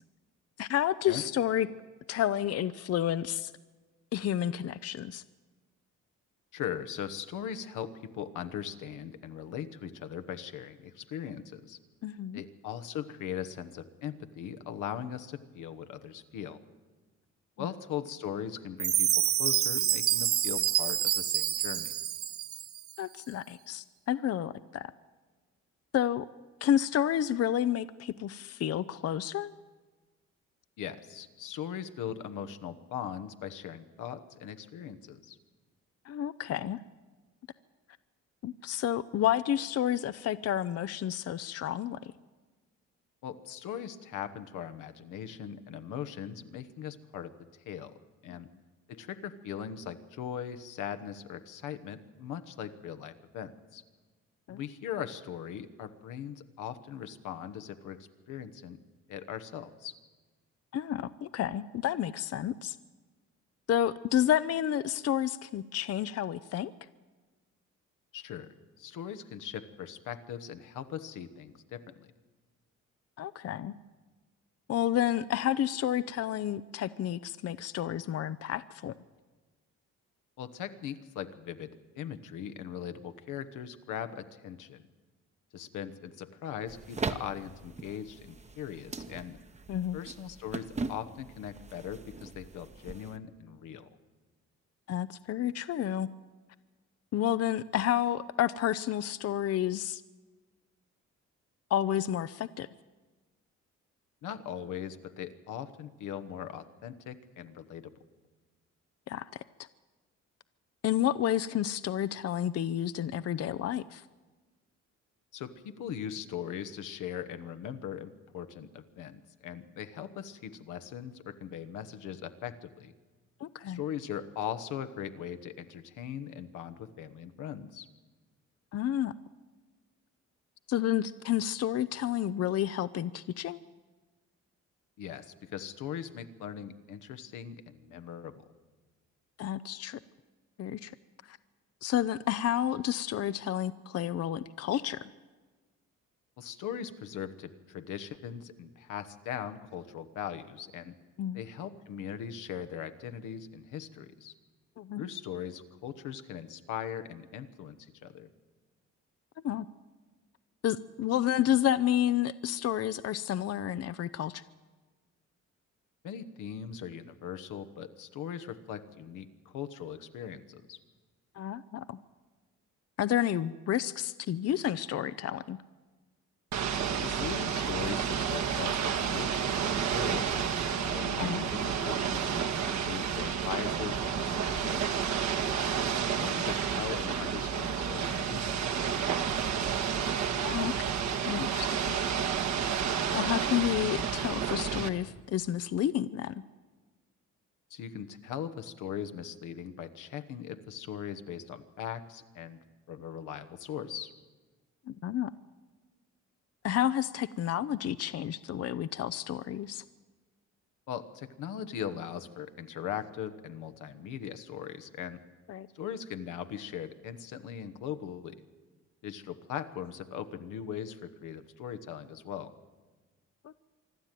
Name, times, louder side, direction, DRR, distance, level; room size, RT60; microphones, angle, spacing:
voice 1, 0.6-1.7 2.1-3.5 4.1-5.2 12.0-12.4 17.6-17.7 23.0-24.9 25.9-26.3 26.6-29.5 36.1-36.8 38.4-42.0 54.5-54.6 60.7-62.8 63.7-66.7 73.2-73.7 74.7-78.9 89.7-90.0 94.9-96.1 97.1-100.0 101.7-102.7 109.1-109.4 110.8-114.0 123.4-123.8 128.7-129.1 130.7-133.6 139.4-140.0 140.6-140.9 141.3-141.4 141.8-145.1 151.2-151.4 154.8-155.0 159.4-159.7 160.6-164.4 171.4-172.0 173.0-175.6 181.2-181.5 190.3-190.9 191.3-191.9 193.1-196.3 204.9-205.3 206.6-209.8 215.5-215.7 223.4-223.6, left 11 dB, 55° left, 15 dB, 0.6 m, -30 dB
voice 2, 6.5-11.8 12.3-16.6 17.6-21.9 30.8-35.4 43.2-47.3 47.6-47.9 48.2-48.5 48.9-53.8 54.5-58.8 59.1-59.9 68.1-68.5 68.8-72.1 80.4-84.8 85.5-89.4 89.9-94.0 104.2-107.9 115.3-122.9 123.7-127.9 135.0-138.4 146.4-150.9 151.3-154.3 155.0-158.3 166.0-170.8 177.0-182.4 182.8-185.2 185.9-188.4 188.9-189.1 197.7-202.6 202.9-204.1 210.9-215.2 215.7-218.4 219.0-222.5, left 9 dB, 85° left, 9 dB, 1.2 m, -40 dB
Chime, 18.8-22.8, right 11 dB, 50° right, 0.5 m, -27 dB
sound 1, 86.7-93.2, right 3 dB, 20° right, 0.9 m, -40 dB
Ocean / Boat Water vehicle, 176.5-194.9, right 7 dB, 65° right, 1.5 m, -30 dB
25.0 x 12.0 x 9.2 m, 1.3 s
cardioid pair, 90°, 30 cm